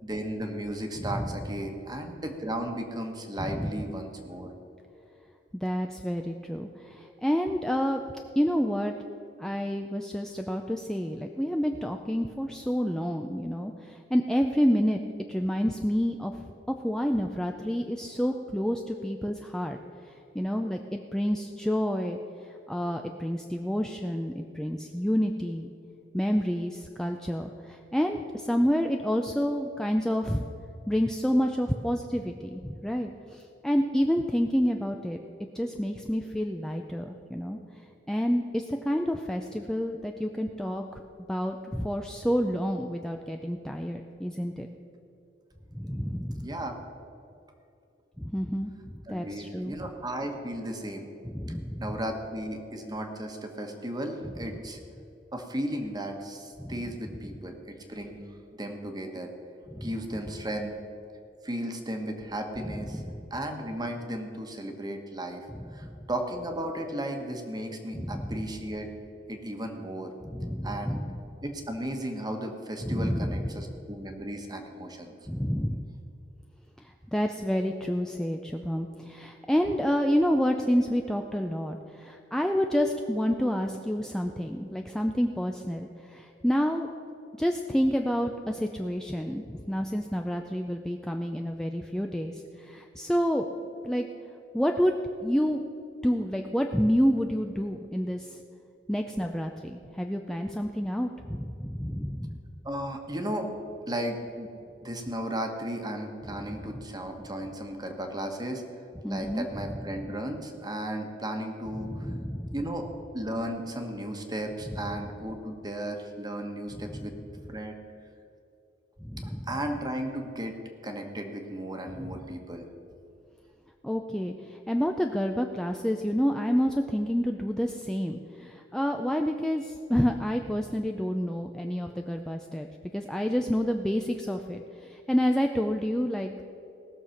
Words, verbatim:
Then the music starts again and the ground becomes lively once more. That's very true. And uh, you know what? I was just about to say, like, we have been talking for so long, you know, and every minute it reminds me of, of why Navratri is so close to people's heart. You know, like, it brings joy, uh, it brings devotion, it brings unity, memories, culture, and somewhere it also kinds of brings so much of positivity, right? And even thinking about it, it just makes me feel lighter, you know. And it's the kind of festival that you can talk about for so long without getting tired, isn't it? Yeah, Mm-hmm. That's agreed. You know, true. I feel the same. Navratri is not just a festival, it's a feeling that stays with people. It's bring them together, gives them strength, fills them with happiness, and reminds them to celebrate life. Talking about it like this makes me appreciate it even more. And it's amazing how the festival connects us to memories and emotions. That's very true, said Shubham. And uh, you know what, since we talked a lot, I would just want to ask you something, like something personal. Now, just think about a situation. Now, since Navratri will be coming in a very few days. So, like, what would you do? Like, what new would you do in this next Navratri? Have you planned something out? Uh, you know, like this Navratri, I'm planning to jo- join some Garba classes, like that my Mm-hmm. friend runs, and planning to, you know, learn some new steps and go to there, learn new steps with friend, and trying to get connected with more and more people. Okay, about the Garba classes, you know, I'm also thinking to do the same. Uh, why? Because I personally don't know any of the Garba steps because I just know the basics of it. And as I told you, like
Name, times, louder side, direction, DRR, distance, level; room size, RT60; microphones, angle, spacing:
voice 1, 0.0-4.5 46.4-46.8 49.1-51.1 51.8-54.8 55.3-58.2 58.5-59.3 59.8-60.8 61.4-63.0 63.3-68.9 69.3-70.1 70.6-71.0 71.4-75.2 102.6-103.5 103.9-104.5 104.8-108.6 109.1-111.9 112.5-112.8 113.1-117.1 117.5-117.8 119.2-120.6 120.8-122.7, right 1 dB, 20° right, 4 dB, 1.2 m, -35 dB
voice 2, 3.4-3.9 5.5-8.0 8.4-8.9 9.4-15.0 15.3-19.8 20.1-22.2 22.7-25.7 26.1-30.4 30.9-35.2 35.5-37.6 38.1-40.8 41.3-44.7 45.7-46.5 48.2-49.8 51.3-51.9 54.2-54.3 56.6-56.8 59.7-59.9 62.6-63.3 65.5-65.9 67.9-68.4 70.2-71.2 72.8-73.7 75.3-75.9 76.8-86.9 87.4-93.5 93.8-94.1 94.5-94.9 95.2-95.6 96.0-98.4 98.9-102.4 106.6-106.8 109.0-109.8 111.8-112.5 114.7-114.8 116.7-117.0 119.0-119.4 122.0-122.1 123.8-132.7 132.9-136.3, equal, 5° left, 3 dB, 0.4 m, -29 dB
19.0 x 6.6 x 5.8 m, 2.8 s
head